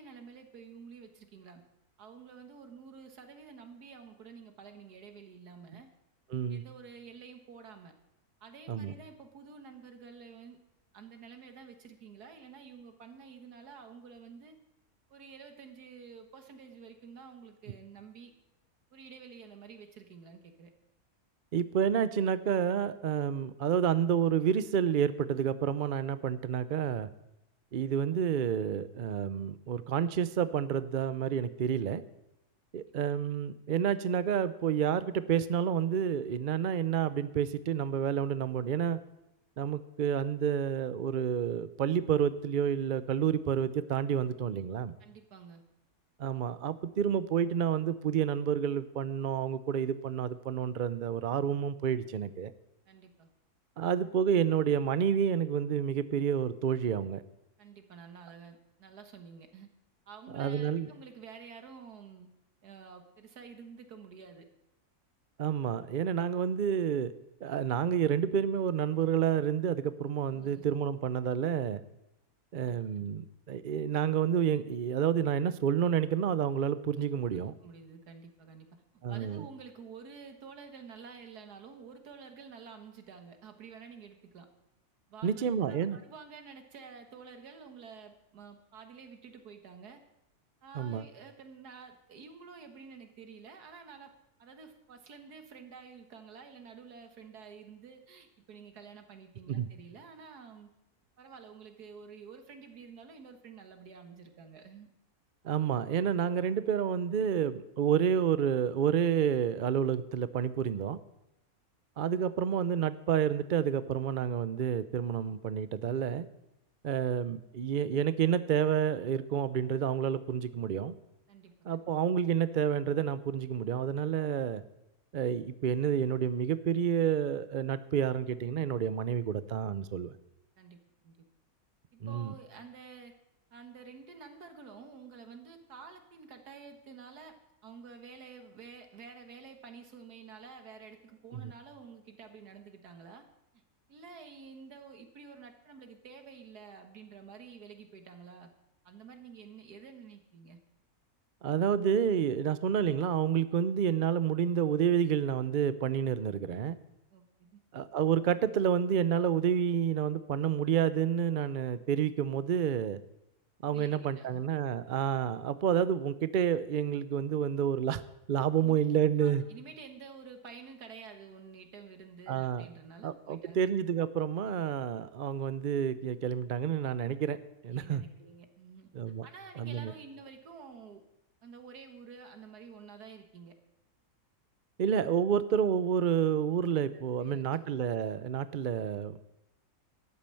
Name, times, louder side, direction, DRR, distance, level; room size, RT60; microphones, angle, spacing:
voice 1, 0.0-1.6 2.0-5.9 6.5-7.9 8.4-10.6 10.9-14.6 15.1-18.3 18.9-20.7 45.0-45.6 52.9-53.3 57.6-59.7 60.1-62.3 62.6-64.5 70.3-70.7 72.5-73.1 77.3-78.8 79.1-84.5 85.1-90.0 90.6-100.7 101.2-104.9 121.3-121.5 130.6-131.2 131.9-133.2 133.5-143.3 143.5-143.6 143.9-148.5 148.8-150.6 157.1-157.6 163.7-164.5 168.6-168.8 169.2-173.7 177.7-178.9 179.2-181.0 181.4-183.6 186.9-187.4, right 6 dB, 90° right, 7 dB, 1.9 m, -50 dB
voice 2, 6.3-6.6 8.7-8.9 21.5-27.1 27.7-32.0 32.7-39.0 39.6-44.9 46.2-52.5 53.8-57.2 60.3-60.9 65.4-67.1 67.4-71.8 72.5-77.5 79.0-79.4 85.2-86.0 90.7-91.0 99.5-99.7 105.4-111.0 112.0-116.3 116.8-120.9 121.7-124.6 125.1-130.1 132.0-132.3 141.3-141.5 151.4-156.8 157.7-163.0 163.6-168.0 168.3-169.4 172.3-172.7 173.0-177.4 177.6-178.0 178.9-179.3 179.6-179.9 184.8-189.2, right 8 dB, 60° right, 14 dB, 0.5 m, -29 dB
12.0 x 8.8 x 7.5 m, 0.88 s
omnidirectional pair, 1.6 m